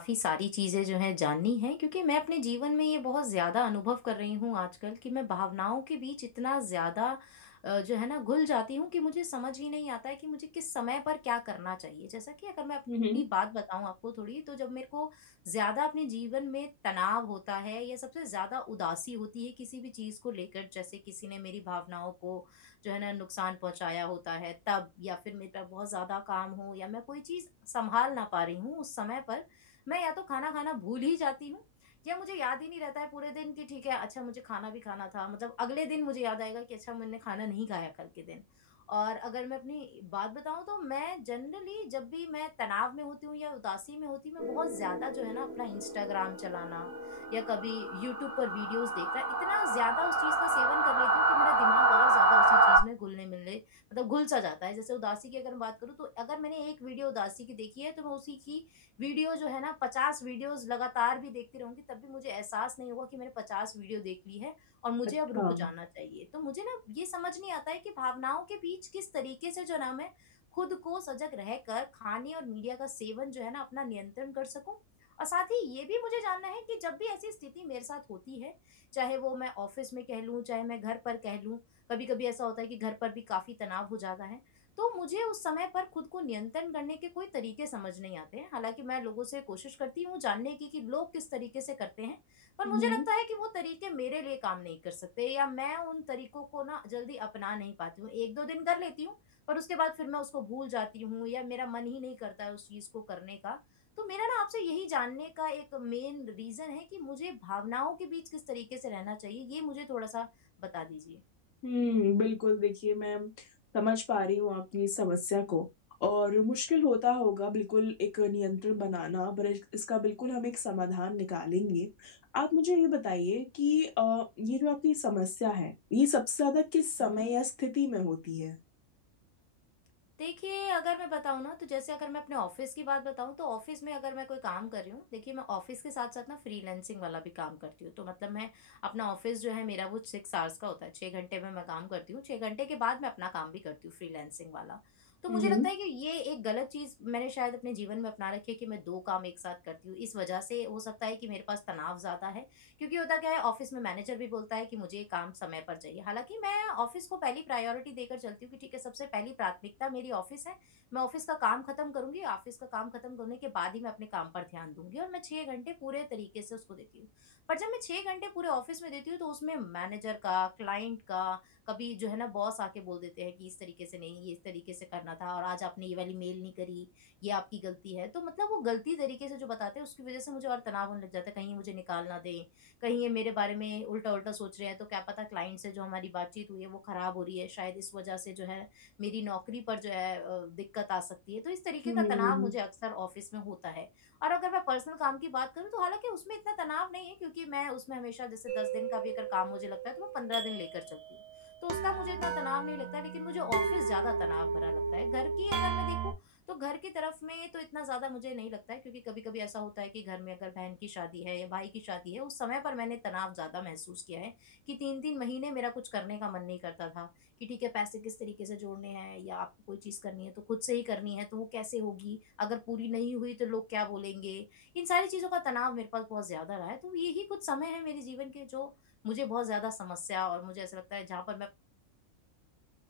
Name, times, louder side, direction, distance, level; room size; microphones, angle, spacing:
voice 1, 0.0-12.8 13.1-20.9 21.2-27.4 27.7-31.6 32.0-38.4 38.9-64.5 64.8-70.1 70.5-74.8 75.2-81.6 81.9-84.4 84.8-99.1 99.5-103.6 104.0-110.3 110.6-111.2 127.1-127.3 130.2-144.8 145.2-160.6 160.9-167.1 167.5-171.4 171.7-193.9 194.2-201.0 201.6-206.1 206.5-217.1 217.4-228.7 229.0-231.5, left 8 dB, 90° left, 1.2 m, -36 dB
voice 2, 12.9-13.2 65.3-65.7 92.6-93.0 111.6-113.3 113.7-115.7 116.0-128.6 145.3-145.7 191.8-192.5, left 6 dB, 65° left, 1.3 m, -29 dB
sound 1, 44.4-52.8, right 2 dB, 15° right, 0.7 m, -27 dB
sound 2, 198.5-206.1, right 5 dB, 65° right, 1.0 m, -34 dB
3.7 x 2.4 x 3.1 m
omnidirectional pair, 1.5 m